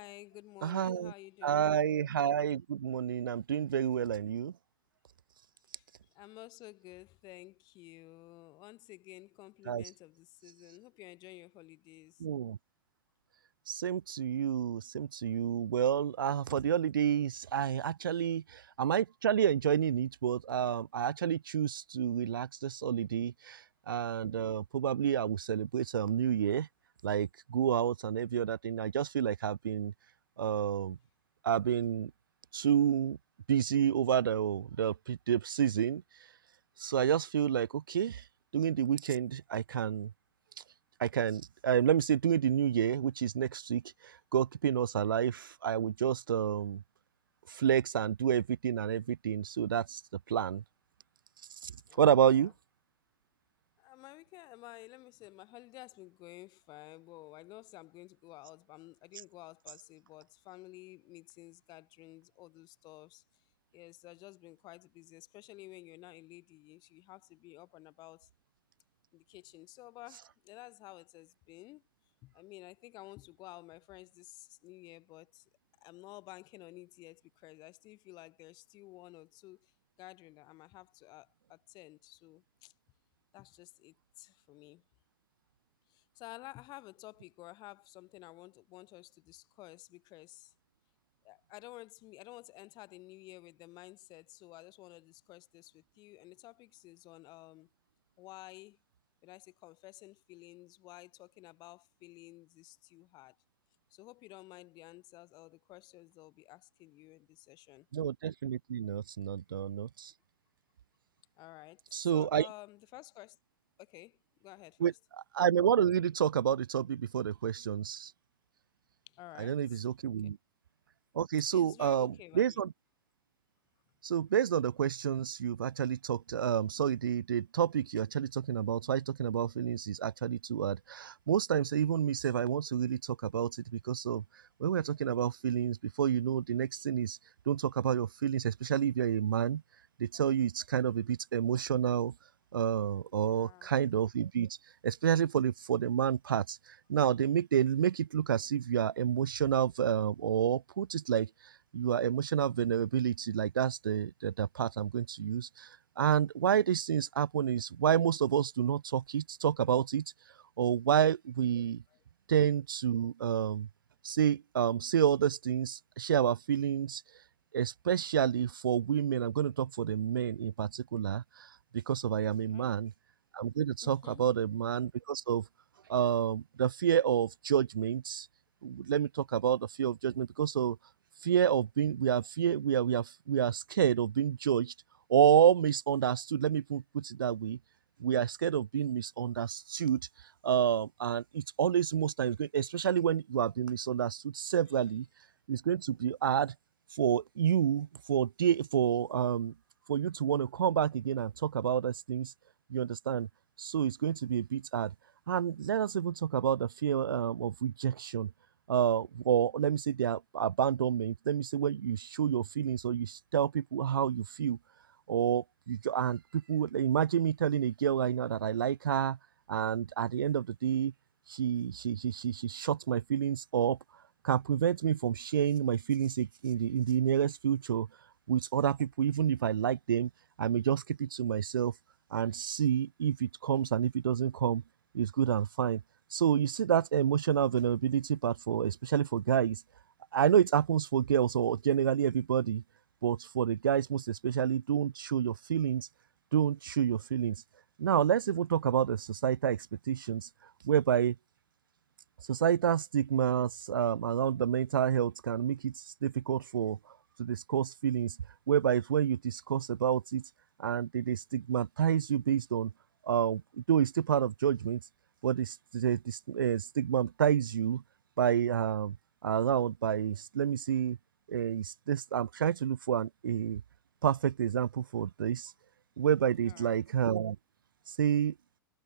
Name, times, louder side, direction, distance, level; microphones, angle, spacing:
voice 1, 0.0-1.7 5.7-12.3 18.1-18.3 51.9-52.5 53.8-68.3 69.1-71.8 72.2-75.5 75.8-82.7 83.3-84.8 85.9-90.5 91.2-97.7 98.2-98.8 99.2-103.4 103.9-107.9 111.3-113.4 113.8-115.0 119.1-119.9 120.2-120.3 121.5-122.6 143.1-143.7 156.7-157.1 161.9-162.0 172.2-172.8 173.8-174.2 194.7-194.9 276.4-276.8, left 19 dB, 35° left, 5.0 m, -52 dB
voice 2, 0.6-1.1 1.4-4.5 9.7-9.8 12.2-12.6 13.7-23.6 23.9-26.7 27.0-29.9 30.4-31.0 31.4-32.1 32.5-33.2 33.5-36.0 36.8-38.2 38.5-40.1 41.0-46.8 47.5-50.0 50.3-50.6 51.6-51.7 52.0-52.5 107.9-110.1 111.9-112.5 114.8-114.9 115.3-118.1 119.4-120.4 121.1-122.7 124.0-134.2 134.6-137.2 137.5-139.6 140.0-142.1 142.5-144.6 144.8-146.6 146.9-151.3 151.7-160.0 160.6-161.8 162.3-163.7 164.0-167.0 167.5-172.9 173.3-175.4 175.9-178.3 178.6-180.8 181.2-184.7 185.1-187.6 188.0-190.0 190.4-195.1 195.5-196.5 196.9-199.5 199.9-202.3 202.7-203.3 203.6-204.9 205.3-208.3 208.7-214.6 215.1-219.2 219.5-220.9 221.3-223.8 224.2-227.9 228.3-230.1 230.4-231.7 232.1-234.6 234.9-235.8 236.1-239.6 240.1-242.6 243.0-245.9 246.3-247.4 247.8-250.3 250.6-251.2 252.3-256.8 257.2-258.2 258.5-260.2 260.6-262.7 263.0-264.8 265.2-267.8 268.2-268.9 269.2-271.0 271.3-273.6 274.0-275.5 276.0-277.4 277.9-278.3, right 9 dB, 65° right, 0.7 m, -29 dB
figure-of-eight pair, 100°, 12 cm